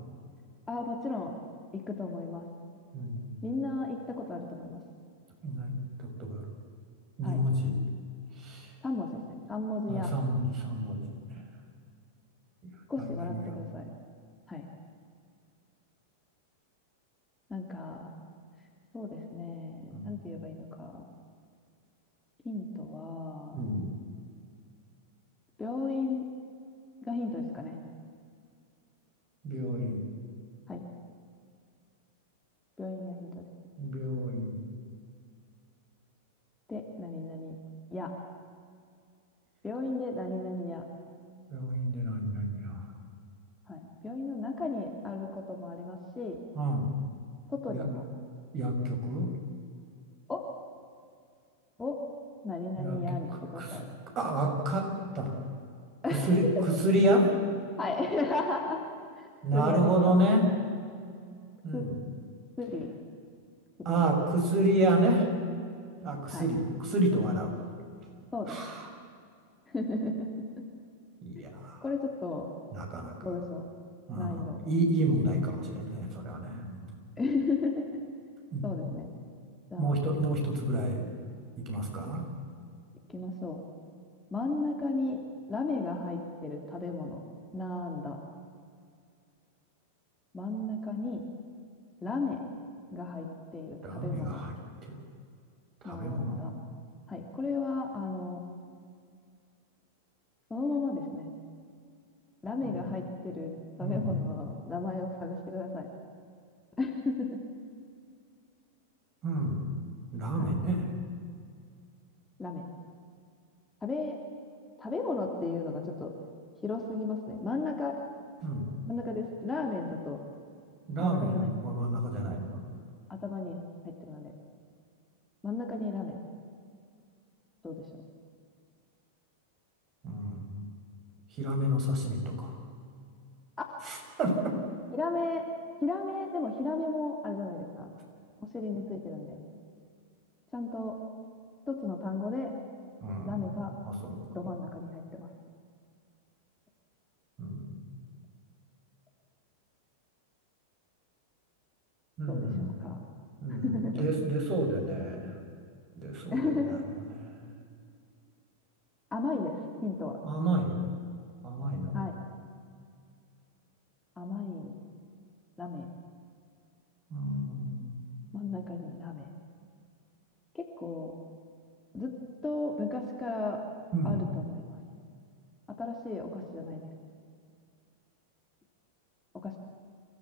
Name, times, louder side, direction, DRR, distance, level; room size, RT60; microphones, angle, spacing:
voice 1, 0.7-1.3 1.7-2.4 3.4-4.8 7.2-7.4 8.8-9.2 9.5-10.1 12.9-13.9 14.5-14.6 17.5-18.1 18.9-21.0 22.4-23.6 25.6-26.2 27.0-27.8 30.7-30.9 32.8-33.4 36.7-37.5 37.9-38.1 39.6-40.8 43.7-46.4 47.5-48.0 50.3-50.4 51.8-52.0 52.4-53.8 56.0-56.4 57.8-58.8 59.2-59.3 59.5-60.1 61.7-61.9 62.6-62.9 63.8-64.1 66.3-66.5 68.3-68.6 69.7-70.5 71.8-72.5 73.2-73.7 74.1-74.6 77.2-78.0 78.6-79.1 79.7-80.0 83.1-83.6 84.3-85.2 85.5-87.2 87.5-88.2 90.3-91.2 92.0-92.4 92.9-94.4 95.8-96.5 97.1-98.4 100.5-101.3 102.4-103.5 103.8-105.9 106.8-107.4 110.4-110.5 112.4-112.6 113.8-114.2 114.8-116.1 116.6-118.0 118.9-120.2 121.0-121.5 123.1-124.3 125.4-126.2 127.6-127.8 134.9-135.4 135.8-137.9 138.4-139.4 140.5-141.0 141.7-142.5 143.3-143.7 144.3-145.3 152.3-153.0 153.5-154.1 156.3-156.8 159.1-160.2 161.9-162.1 164.2-164.8 165.6-165.9 168.3-169.3 170.5-171.1 171.9-172.1 172.4-173.6 174.0-174.8 175.7-176.9 179.4-179.6, left 3 dB, 15° left, 0 dB, 3.2 m, -34 dB
voice 2, 2.9-3.3 5.4-5.7 6.2-6.4 7.2-7.7 8.4-8.7 9.9-11.0 12.6-12.7 13.0-13.6 19.9-20.1 23.5-23.9 29.4-30.0 33.8-34.6 41.5-42.8 46.5-46.9 47.7-47.9 48.5-49.3 52.8-53.8 54.1-54.9 55.1-55.4 56.1-57.3 59.4-60.5 61.6-62.0 63.8-65.3 66.0-67.5 68.5-68.9 71.2-71.8 72.7-73.1 74.1-76.9 78.5-78.7 79.8-81.1 81.6-82.2 93.8-94.5 94.9-95.0 95.8-96.4 102.6-102.8 103.8-104.2 109.2-109.7 110.1-110.8 118.4-118.7 120.9-122.6 130.0-130.6 131.4-132.5 133.9-134.4 143.0-143.6 143.8-144.2 147.4-147.9 152.2-152.8 153.4-155.3 156.0-156.4 157.2-157.3 160.2-160.8 161.4-162.0 167.1-168.1 173.9-174.2, right 1 dB, 35° right, 2 dB, 6.6 m, -29 dB
29.0 x 14.0 x 8.6 m, 2.2 s
hypercardioid pair, 115°, 0 cm